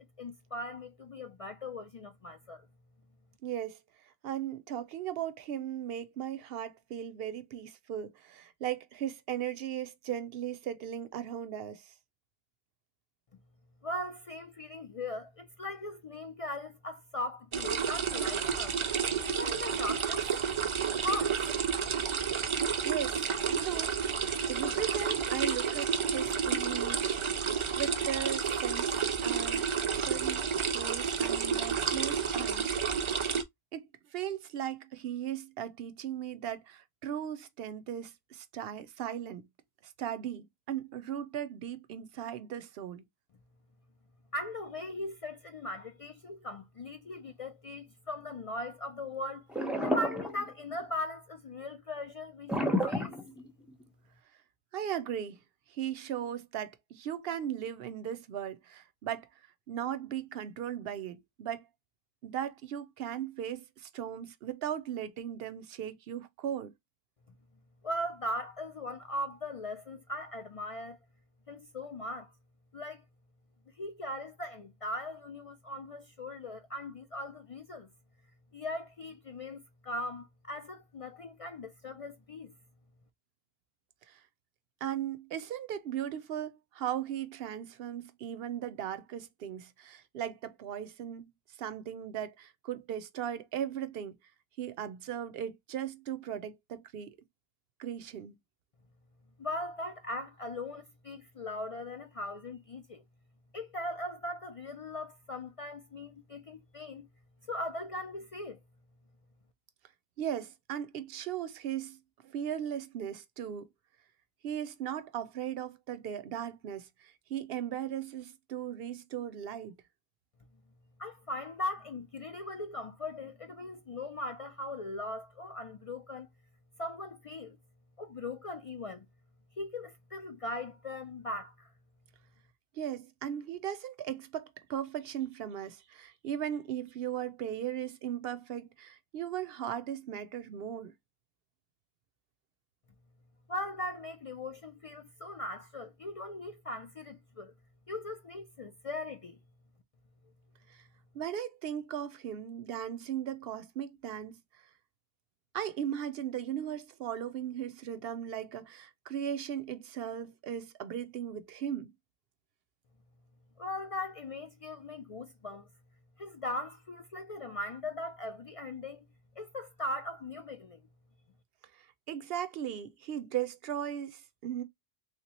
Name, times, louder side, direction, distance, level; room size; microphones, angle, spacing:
voice 1, 0.2-2.7 13.8-18.8 19.2-20.3 21.0-21.4 44.3-49.5 49.8-53.2 67.8-71.0 71.5-72.3 72.7-73.0 73.8-77.9 78.5-82.6 99.4-103.0 103.5-107.1 107.5-108.6 121.0-126.3 126.8-127.6 128.0-129.1 129.6-131.7 143.5-147.5 147.9-149.4 163.6-165.7 166.2-169.1 169.4-170.8, left 1 dB, 50° left, 0.4 m, -39 dB
voice 2, 3.4-3.8 4.2-11.9 22.8-23.2 23.5-23.9 24.5-27.2 27.8-28.9 29.2-29.7 30.0-30.5 30.7-32.7 33.7-39.5 39.8-43.0 54.7-55.4 55.7-59.3 59.7-61.6 62.2-66.7 84.1-84.2 84.8-91.3 91.6-94.2 94.6-97.2 97.8-98.4 110.2-112.0 112.2-113.7 114.4-119.8 132.7-140.9 150.7-150.8 151.1-154.4 155.5-161.9 172.1-174.6, right 10 dB, 70° right, 0.7 m, -37 dB
fountain water, 17.5-33.4, right 7 dB, 45° right, 0.4 m, -30 dB
sound 1, 49.5-50.8 52.5-53.8, equal, ahead, 0.7 m, -30 dB
3.4 x 2.9 x 2.8 m
omnidirectional pair, 1.0 m